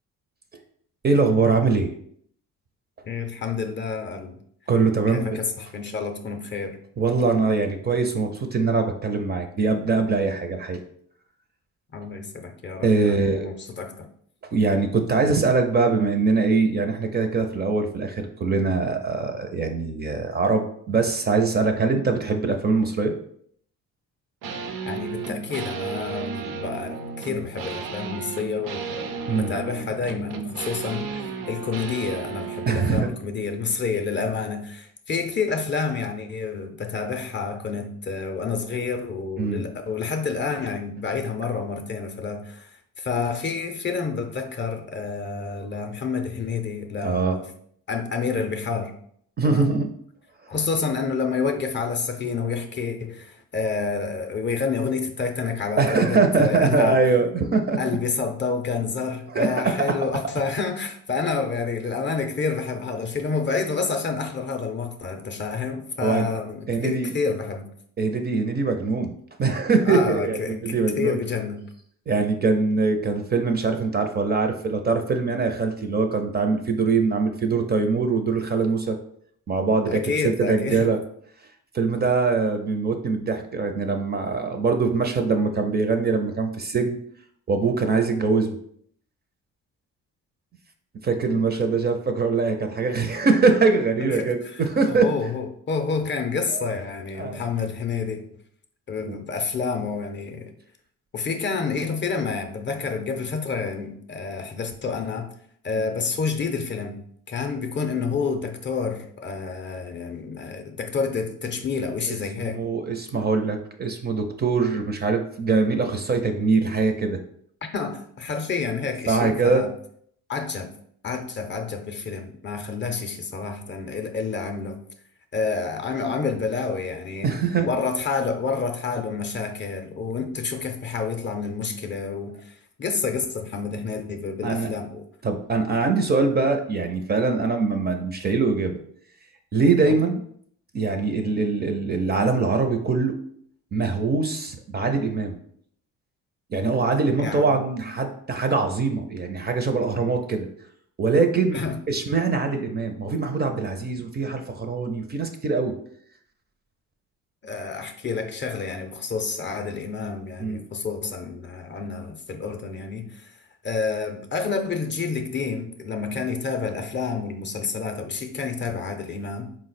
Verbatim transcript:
ايه الاخبار؟ عامل ايه؟ مم، الحمد لله. كله تمام. كيفك يا صاحبي؟ إن شاء الله تكون بخير. والله انا يعني كويس ومبسوط ان انا بتكلم معاك. دي ابدا قبل اي حاجه الحقيقه. الله يسعدك يا رب، أنا آه مبسوط أكتر. يعني كنت عايز اسالك بقى، بما اننا ايه يعني احنا كده كده في الاول وفي الاخر كلنا آه يعني آه عرب، بس عايز اسالك، هل انت بتحب الافلام المصريه؟ يعني بالتأكيد أنا ب- كثير بحب الأفلام المصرية امم. وبتابعها دائما، خصوصا الكوميدية. أنا بحب الأفلام الكوميدية المصرية للأمانة. في كثير أفلام يعني بتابعها كنت وأنا صغير امم. ولل- ولحد الآن يعني بعيدها مرة مرتين وثلاث. ففي فيلم بتذكر آه، لمحمد هنيدي، اه. لأمير البحار. تمام. خصوصا انه لما يوقف على السفينه ويحكي آه ويغني اغنيه التايتانيك على طريقه آه انه ايوه. قلبي صدى وكان زهر يا حلو. ف... فانا يعني للامانه كثير بحب هذا الفيلم وبعيده بس عشان احضر هذا المقطع، انت فاهم؟ هو فكثير هنيدي كثير بحب. هنيدي هنيدي مجنون. اه ك... يعني هنيدي ك- كثير مجنون. بجنن. يعني كان كان فيلم، مش عارف انت عارفه ولا لا، عارف لو تعرف فيلم انا يا خالتي، اللي هو كان عامل فيه دورين، عامل فيه دور تيمور ودور الخالة موسى مع بعض، اللي كانت ست اكيد اكيد. دجالة. الفيلم ده بيموتني من الضحك، يعني لما برضه في مشهد لما كان بيغني لما كان في السجن وابوه كان عايز يتجوزه. فاكر المشهد ده؟ شايف؟ فاكر ولا لا؟ هي كانت حاجة غريبة حاجة غريبة الف... كده. هو هو هو هو كان قصة يعني محمد هنيدي بأفلامه يعني. وفي كان إيه فيلم بتذكر قبل فترة آه، حضرته أنا. آه، بس هو جديد الفيلم. كان بيكون إنه هو دكتور آه، يعني آه، دكتور ت- تجميل أو إشي زي هيك. اسمه اسمه هقول لك اسمه دكتور مش عارف، جميل اخصائي تجميل حاجة كده. حرفيا هيك صح إشي. كده. فعجب عجب عجب بالفيلم، ما خلاش إشي صراحة إلا إلا عمله. آه، عم- عمل بلاوي يعني. ورط حاله ورط حاله مشاكل، وانت تشوف كيف بحاول يطلع من المشكلة. وقصة قصة محمد هنيدي ب- انا بالافلام. طب انا أنا عندي سؤال بقى، يعني فعلا انا م- م- مش لاقي له اجابه. ليه تفضل. دايما يعني ال- ال- ال- العالم العربي كله مهووس بعادل امام؟ يعني هو عادل امام يعني طبعا حتى حاجه عظيمه، يعني حاجه شبه الاهرامات كده، ولكن اشمعنى عادل امام؟ ما هو في محمود عبد العزيز وفي حال فخراني وفي ناس كتير قوي. احكي لك شغلة يعني بخصوص عادل امام، يعني امم. خصوصا عندنا في الاردن يعني. آه، اغلب الجيل القديم لما كان يتابع الافلام والمسلسلات او شيء كان يتابع عادل امام.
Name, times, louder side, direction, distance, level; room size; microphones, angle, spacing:
voice 1, 1.0-1.9 4.7-5.4 7.0-10.8 12.8-13.5 14.5-23.1 29.3-29.5 32.7-33.1 39.4-39.6 47.0-47.4 49.4-49.9 55.8-57.8 59.3-60.0 66.0-66.3 66.7-67.2 68.0-71.2 72.1-79.0 79.5-81.0 81.7-87.0 87.5-88.6 91.0-95.1 96.5-96.8 97.1-97.4 99.1-99.2 112.4-117.2 119.1-119.6 127.2-127.7 134.4-134.7 135.2-138.8 139.5-140.2 140.7-143.2 143.7-145.4 146.5-150.5 151.0-151.6 151.9-155.8 160.4-160.6, right 4 dB, 30° right, 0.4 m, -23 dB
voice 2, 3.0-4.4 5.1-6.8 11.9-14.1 24.9-47.5 47.9-48.9 49.4-49.7 50.5-57.0 57.8-67.7 69.8-71.7 79.9-80.9 91.3-91.5 94.1-98.2 98.9-100.5 101.1-105.3 105.6-107.0 107.3-112.6 117.7-119.7 120.3-120.7 121.0-124.8 125.3-127.3 127.7-135.0 139.9-140.0 147.2-147.6 151.5-151.8 157.4-163.3 163.6-169.5, left 5 dB, 35° left, 0.5 m, -29 dB
sound 1, 24.4-33.1, right 5 dB, 90° right, 0.6 m, -33 dB
4.4 x 2.1 x 4.0 m
cardioid pair, 110°, 33 cm